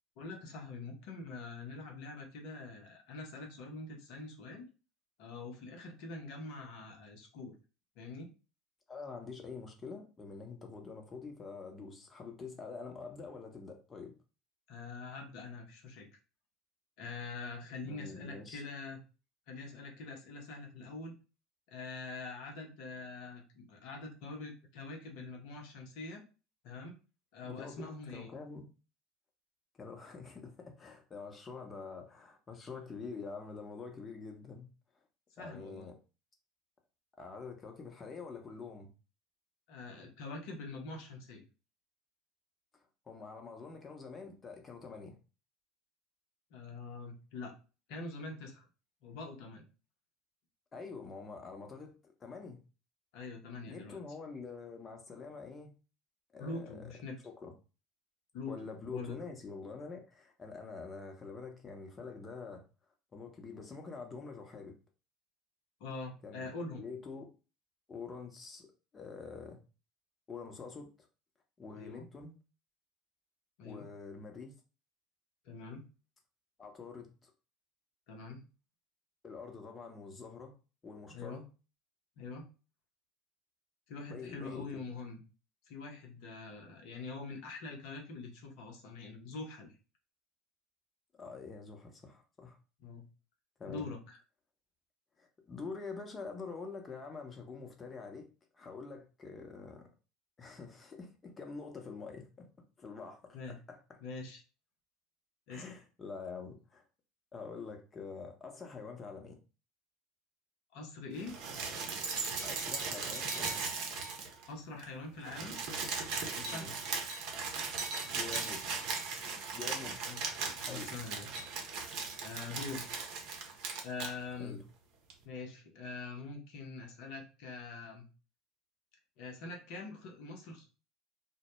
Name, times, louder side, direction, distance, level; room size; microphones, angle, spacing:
voice 1, 0.2-4.7 5.2-7.5 8.0-8.3 14.7-16.1 17.0-19.0 19.5-21.1 21.7-26.2 26.6-26.9 27.3-28.3 35.4-35.8 39.7-41.4 46.5-47.6 47.9-48.7 49.0-49.7 53.1-54.0 56.4-57.2 58.3-58.5 58.9-59.2 65.8-66.9 71.7-72.0 73.6-73.9 75.4-75.8 78.1-78.4 81.1-81.4 82.2-82.4 83.9-85.2 85.7-89.7 92.8-93.0 93.7-94.2 103.3-103.6 104.0-104.4 105.5-105.6 110.7-111.4 114.5-115.5 116.3-116.8 120.1-120.3 120.6-121.3 122.2-122.8 123.8-124.6 125.2-128.1 129.2-130.7, left 3 dB, 65° left, 0.7 m, -44 dB
voice 2, 8.9-14.1 17.8-18.6 27.4-28.6 29.7-34.7 35.4-36.0 37.2-38.9 42.7-45.2 50.7-52.6 53.7-55.7 56.3-56.9 57.2-57.5 58.5-62.6 63.1-64.8 66.2-66.5 66.8-67.3 67.9-68.7 68.9-69.6 70.3-71.1 71.6-72.3 73.6-74.5 76.6-77.3 79.2-80.6 80.8-81.5 84.1-84.7 91.1-92.6 93.6-93.8 95.2-98.3 98.5-99.9 100.4-102.5 102.8-104.0 105.5-106.8 107.3-109.4 112.4-113.7 116.5-116.7 118.1-118.6 119.5-120.0 120.6-120.9 124.4-124.6, left 4 dB, 30° left, 0.8 m, -46 dB
sound 1, 111.2-114.5 114.8-114.9 115.1-124.1 125.1-125.2, right 4 dB, 60° right, 0.6 m, -38 dB
2.1 x 2.0 x 3.0 m
hypercardioid pair, 70°, 0 cm